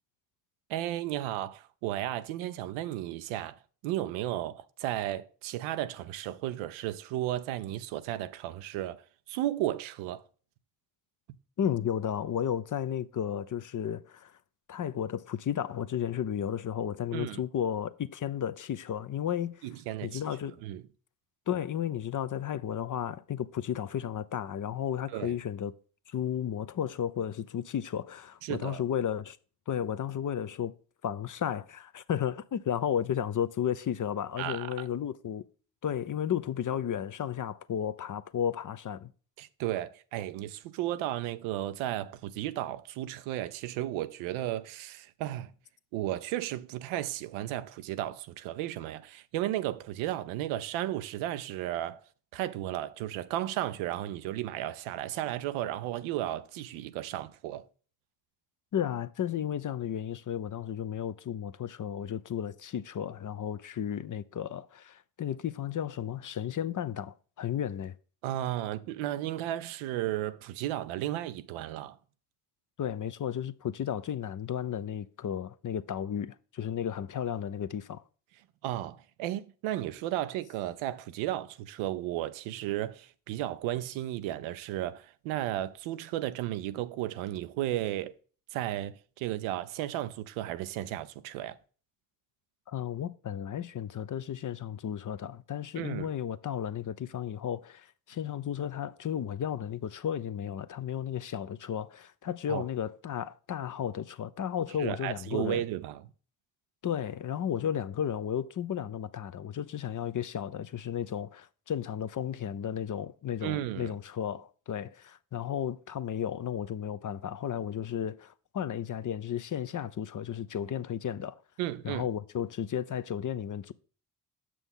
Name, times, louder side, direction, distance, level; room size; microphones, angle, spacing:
voice 1, 0.7-10.2 17.1-17.4 19.6-20.8 25.1-25.3 28.4-28.8 34.4-34.9 39.4-45.5 45.9-52.0 52.3-57.6 68.2-72.0 78.6-88.1 88.5-91.6 95.8-96.1 102.5-102.6 104.8-106.0 113.4-114.0 121.6-122.1, right 14 dB, 85° right, 0.6 m, -34 dB
voice 2, 11.6-14.3 14.7-19.7 20.0-20.6 21.5-25.7 26.1-29.4 29.7-30.8 31.0-35.4 35.8-39.1 58.7-67.9 72.8-78.0 92.7-105.6 106.8-121.4 121.8-123.7, left 9 dB, 40° left, 0.6 m, -33 dB
6.9 x 6.1 x 3.6 m
hypercardioid pair, 45°, 47 cm